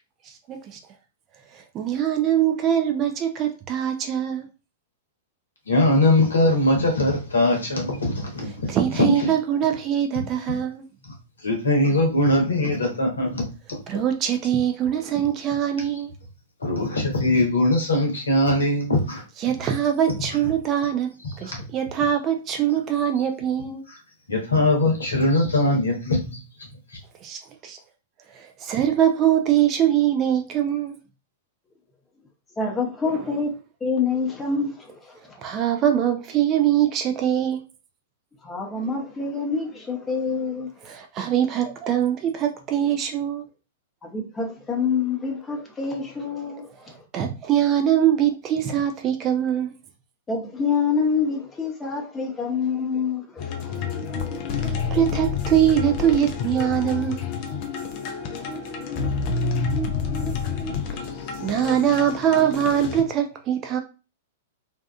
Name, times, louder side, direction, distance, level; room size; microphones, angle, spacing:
voice 1, 0.5-0.8 1.5-4.5 8.7-10.8 13.9-16.1 19.4-23.8 27.2-27.8 28.3-30.9 35.4-37.6 40.8-43.5 47.1-49.7 54.6-57.2 61.4-63.8, right 10 dB, 30° right, 0.4 m, -23 dB
voice 2, 5.7-8.7 9.0-9.3 10.1-10.6 11.4-13.5 16.6-19.2 21.2-21.6 23.9-24.0 24.3-26.7, left 1 dB, 75° left, 0.9 m, -21 dB
voice 3, 32.6-33.5 33.8-35.4 38.4-40.7 44.0-46.7 50.3-53.9, left 5 dB, 15° left, 0.8 m, -26 dB
sound 1, 53.4-63.0, left 5 dB, 40° left, 0.5 m, -28 dB
2.6 x 2.4 x 2.3 m
figure-of-eight pair, 100°, 0 cm